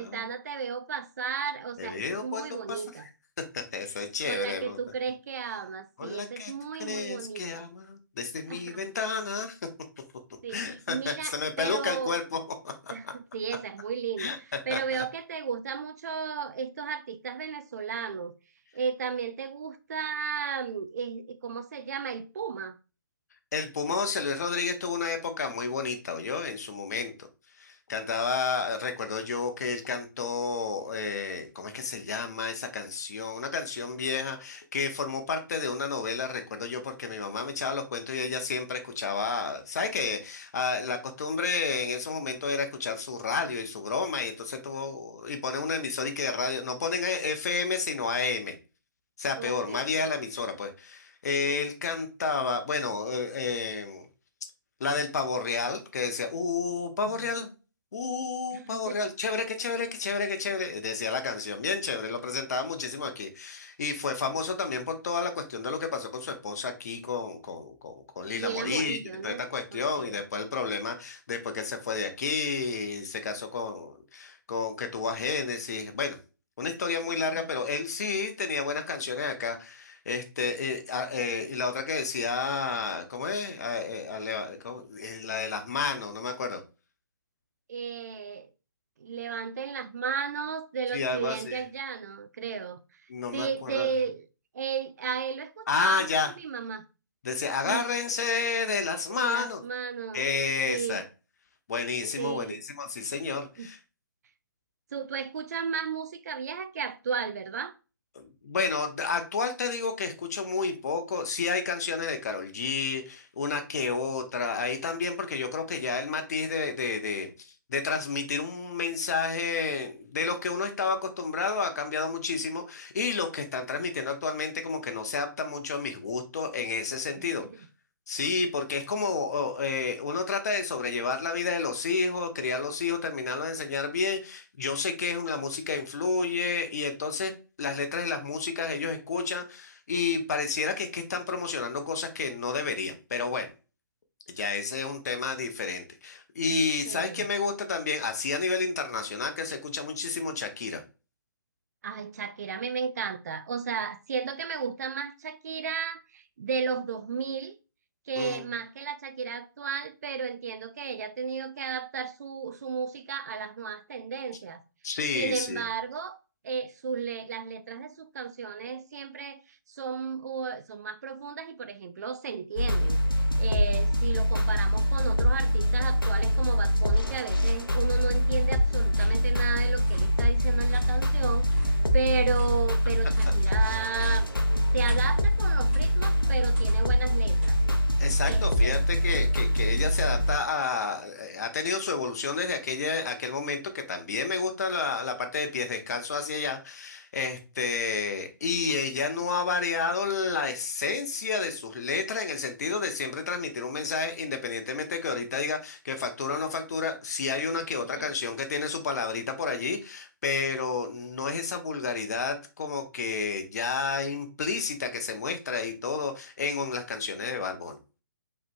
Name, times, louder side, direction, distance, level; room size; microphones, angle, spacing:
voice 1, 0.0-3.1 4.2-7.7 8.5-8.8 10.4-12.2 12.9-14.3 14.7-18.3 18.7-22.7 49.4-50.1 57.1-57.2 58.5-59.0 68.3-69.4 69.7-70.2 77.1-77.5 87.7-88.5 89.0-92.8 93.3-94.3 94.5-96.9 97.7-97.8 99.1-100.2 100.7-101.0 102.2-102.6 103.6-103.7 104.9-107.7 127.2-127.5 146.9-147.3 151.8-157.5 158.1-164.6 165.1-166.2 166.4-184.3 184.7-187.6 188.2-188.8 207.8-208.1, right 6 dB, 50° right, 0.4 m, -34 dB
voice 2, 1.8-2.8 3.5-4.8 6.0-6.5 6.8-9.6 10.5-12.4 12.6-13.1 14.2-14.4 14.7-14.8 23.5-27.3 27.6-48.5 49.2-54.1 54.8-57.5 57.9-76.2 76.6-86.6 90.9-91.6 93.1-93.9 95.7-96.3 97.2-99.6 100.1-101.0 101.7-103.8 108.2-127.4 128.1-137.3 137.6-143.5 144.3-150.8 158.2-158.5 164.8-165.6 188.0-217.8, left 5 dB, 50° left, 0.9 m, -30 dB
sound 1, 172.6-190.4, left 1 dB, 85° left, 0.9 m, -24 dB
sound 2, 178.9-181.2 181.5-187.1 187.4-189.3, right 2 dB, 15° right, 2.5 m, -38 dB
4.9 x 3.4 x 2.6 m
figure-of-eight pair, 135°, 11 cm